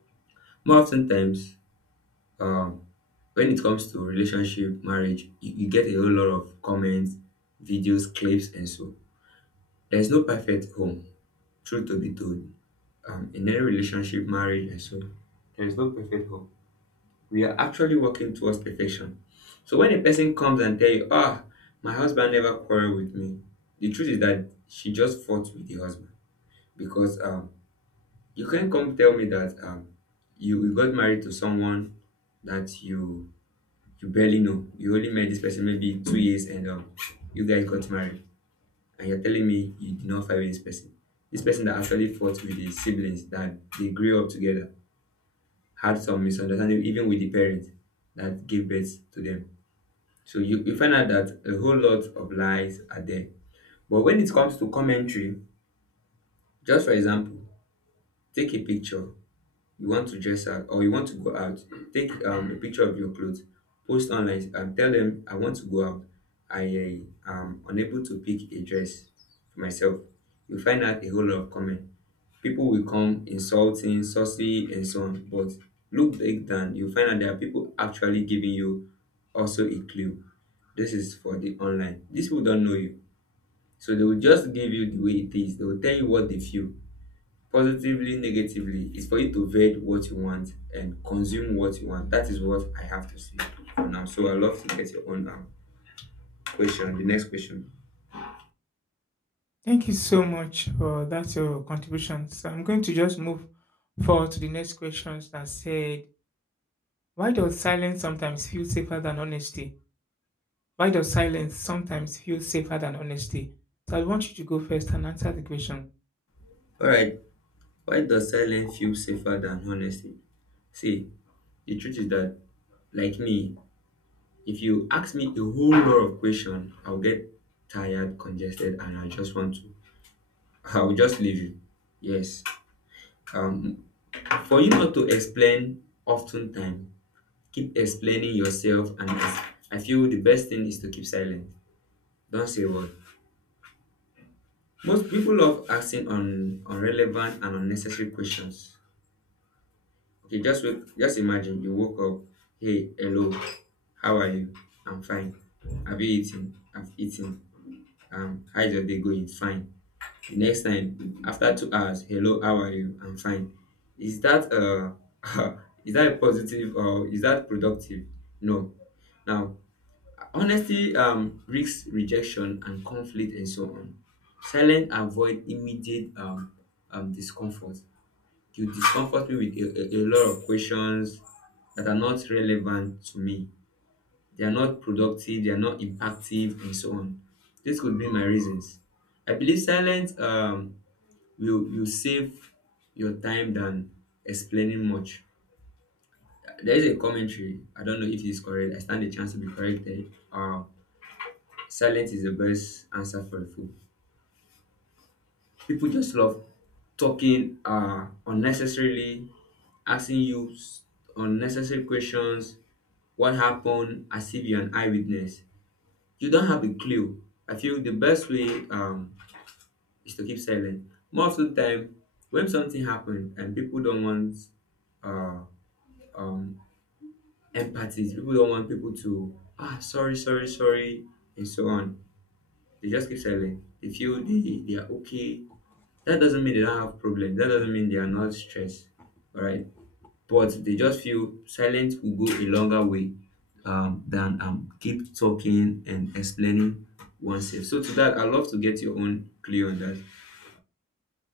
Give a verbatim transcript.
More often times, um, when it comes to relationship, marriage, you, you get a whole lot of comments, videos, clips, and so. There's no perfect home, truth to be told. Um, in any relationship, marriage, and so, there is no perfect home. We are actually working towards perfection. So when a person comes and tell you, ah, my husband never quarreled with me, the truth is that she just fought with the husband because um you can't come tell me that um you, you got married to someone that you you barely know. You only met this person maybe two years and um you guys got married, and you're telling me you did not fight with this person. This person that actually fought with the siblings that they grew up together had some misunderstanding even with the parents that gave birth to them. So you, you find out that a whole lot of lies are there. But when it comes to commentary, just for example, take a picture. You want to dress out or you want to go out. Take um, a picture of your clothes, post online, and tell them I want to go out. I uh, am unable to pick a dress for myself. You find out a whole lot of comment. People will come insulting, saucy, and so on. But look back down, you find out there are people actually giving you also a clue. This is for the online. These people don't know you. So they will just give you the way it is. They will tell you what they feel. Positively, negatively. It's for you to vet what you want and consume what you want. That is what I have to say for now. So I love to get your own um, question. The next question. Thank you so much for that your contributions. I'm going to just move forward to the next questions that said, why does silence sometimes feel safer than honesty? Why does silence sometimes feel safer than honesty? So I want you to go first and answer the question. Alright. Why does silence feel safer than honesty? See, the truth is that, like me, if you ask me a whole lot of questions, I'll get tired, congested, and I just want to. I'll just leave you. Yes. Um, for you not to explain often time, keep explaining yourself, and ex- I feel the best thing is to keep silent. Don't say a word. Most people love asking on irrelevant and unnecessary questions. Okay, just wait, just imagine you woke up. Hey, hello, how are you? I'm fine. Have you eaten? I've eaten. Um, how's your day going? Fine. The next time, after two hours, hello, how are you? I'm fine. Is that uh is that a positive or is that productive? No. Now, honesty um risks rejection and conflict and so on. Silence avoid immediate um, um discomfort. You discomfort me with a, a, a lot of questions that are not relevant to me. They are not productive, they are not impactful, and so on. This could be my reasons. I believe silence um will will save your time than explaining much. There is a commentary. I don't know if it is correct. I stand a chance to be corrected. Uh, silence is the best answer for a fool. People just love talking uh unnecessarily, asking you s- unnecessary questions. What happened? As if you're an eyewitness. You don't have a clue. I feel the best way um is to keep silent. More often time, when something happened and people don't want uh um empathy, people don't want people to ah sorry, sorry, sorry, and so on. They just keep silent. They feel they, they are okay. That doesn't mean they don't have problems. That doesn't mean they are not stressed. Alright. But they just feel silence will go a longer way um, than um, keep talking and explaining oneself. So to that, I'd love to get your own clue on that.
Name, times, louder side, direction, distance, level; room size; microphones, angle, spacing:
voice 1, 0.7-1.5 2.4-2.8 3.4-7.1 7.6-8.9 9.9-11.0 11.7-12.5 13.0-15.1 15.6-16.4 17.3-19.1 19.4-21.4 21.8-23.4 23.8-24.4 24.7-26.0 26.8-27.5 28.4-29.8 30.4-31.9 32.4-33.2 34.0-38.2 39.0-40.8 41.3-44.7 45.8-47.6 48.2-49.4 50.3-53.2 53.9-55.4 56.7-57.4 58.4-59.1 59.8-63.4 63.9-66.0 66.5-69.0 69.6-70.0 70.5-71.8 72.4-75.5 75.9-78.8 79.3-80.2 80.8-82.9 83.8-86.7 87.5-93.5 93.8-95.4 96.5-97.6 98.1-98.4 116.8-117.1 117.9-120.1 120.8-121.1 121.7-122.3 122.9-123.5 124.5-127.2 127.7-129.6 130.6-131.5 132.0-132.6 132.9-133.8 134.1-135.7 136.1-136.8 137.5-141.4 142.3-142.9 144.8-148.7 150.3-152.2 152.6-153.6 154.0-154.5 154.9-155.3 155.6-157.3 157.6-157.8 158.1-159.7 160.0-163.5 164.0-164.9 165.2-165.5 165.8-168.0 168.4-168.6 169.3-169.5 170.2-173.9 174.4-176.4 176.9-177.7 178.5-181.2 181.8-183.4 184.4-187.1 187.6-188.7 189.3-190.7 191.4-192.3 193.0-193.8 194.2-195.2 196.4-200.1 200.3-200.6 201.0-201.3 201.6-203.7 205.7-206.4 207.0-209.2 209.9-210.8 211.2-212.5 213.2-215.4 216.2-217.1 217.5-219.4 220.1-220.8 221.1-221.9 222.3-224.4 225.0-225.4 226.1-226.5 227.5-229.3 229.6-231.0 231.4-231.9 232.8-233.6 233.8-235.4 236.1-238.8 239.3-239.6 240.3-243.1 243.6-246.8 247.2-250.6, left 3 dB, 75° left, 0.9 m, -25 dB
voice 2, 99.7-103.4 104.0-106.0 107.2-109.7 110.8-113.4 113.9-115.9, left 1 dB, 10° left, 0.5 m, -27 dB
5.7 x 2.3 x 2.8 m
head